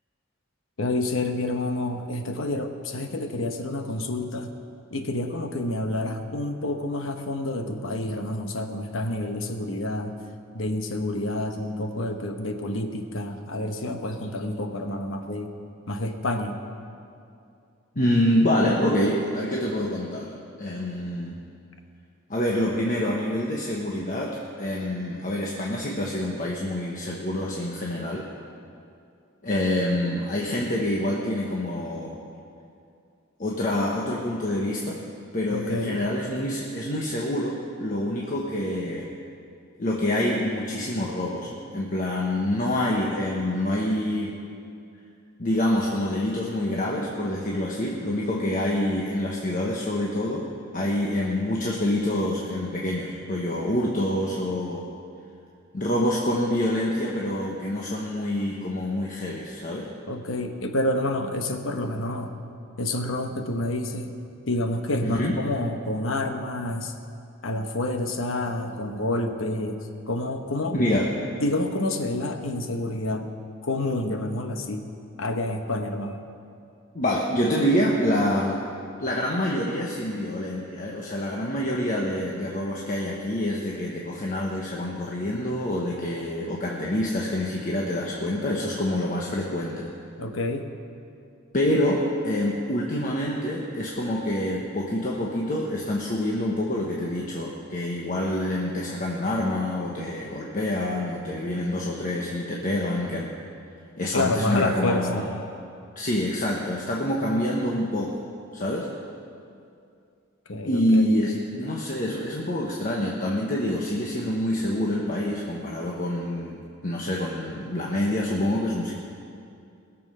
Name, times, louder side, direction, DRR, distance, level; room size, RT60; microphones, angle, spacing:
voice 1, 0.8-4.5 4.9-10.1 10.5-15.5 15.9-16.6 35.5-36.0 60.1-62.4 62.8-64.1 64.5-66.9 67.4-70.8 71.4-73.3 73.6-74.8 75.2-76.2 90.2-90.7 104.1-105.3 110.5-111.1, left 1 dB, 80° left, 6 dB, 1.0 m, -28 dB
voice 2, 17.9-21.4 22.3-28.3 29.4-32.2 33.4-35.0 35.3-39.1 39.8-44.4 45.4-54.9 55.7-59.9 65.0-65.3 70.7-71.1 76.9-78.6 79.0-89.9 91.5-103.3 104.0-105.3 106.0-108.2 108.5-108.9 110.6-116.6 116.8-118.9, left 1 dB, 40° left, -3 dB, 1.1 m, -26 dB
20.5 x 7.1 x 5.5 m, 2.5 s
head